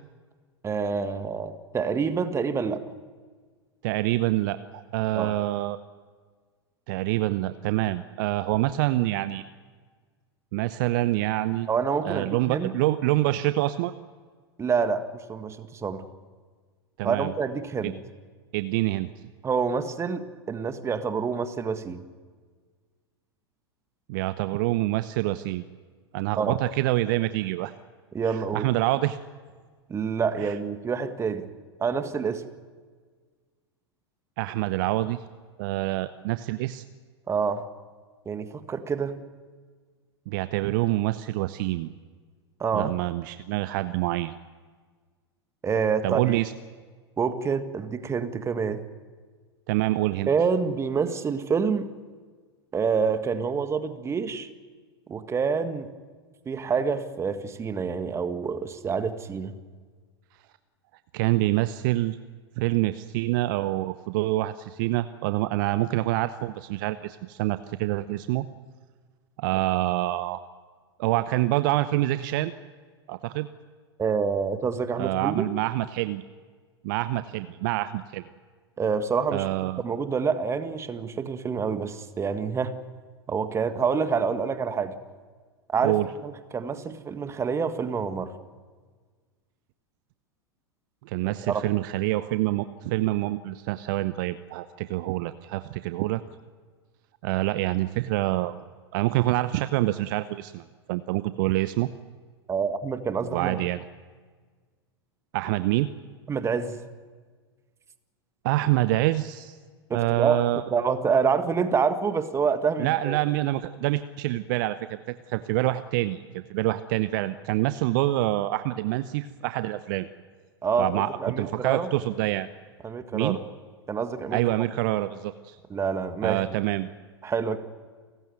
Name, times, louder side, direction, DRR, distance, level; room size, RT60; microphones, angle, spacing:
voice 1, 0.6-2.8 5.1-5.3 11.7-12.7 14.6-16.0 17.0-18.0 19.4-22.0 26.4-26.6 28.1-28.7 29.9-31.5 31.8-32.4 37.3-37.7 38.3-39.2 42.6-42.9 45.6-46.4 47.2-48.8 50.3-51.9 52.7-54.5 55.1-55.9 56.5-59.6 74.0-75.5 78.8-79.5 79.8-82.8 83.3-85.0 85.7-88.3 91.2-91.7 102.5-103.6 106.3-106.8 109.9-113.2 120.6-121.9 122.8-123.4 123.9-124.4 125.7-126.6 127.2-127.6, right 5 dB, 20° right, 10 dB, 1.8 m, -27 dB
voice 2, 3.8-5.8 6.9-9.4 10.5-11.7 12.0-13.9 17.0-17.3 17.8-17.9 18.5-19.1 24.1-25.6 26.1-27.7 28.3-29.2 30.4-30.6 34.4-35.2 35.6-36.8 40.3-41.9 42.7-44.3 46.0-46.5 49.7-50.3 61.1-62.2 62.6-68.5 69.4-70.4 71.0-72.5 73.1-73.5 75.0-76.2 76.8-78.2 79.3-79.8 85.8-86.1 91.0-96.2 97.2-98.6 98.9-101.9 103.2-103.8 105.3-105.9 108.4-109.6 109.9-110.6 112.8-120.1 120.8-122.5 123.1-123.4 124.3-125.6 126.2-126.9, right 17 dB, 50° right, 13 dB, 0.8 m, -26 dB
29.0 x 15.0 x 9.4 m, 1.5 s
figure-of-eight pair, 90°, 14 cm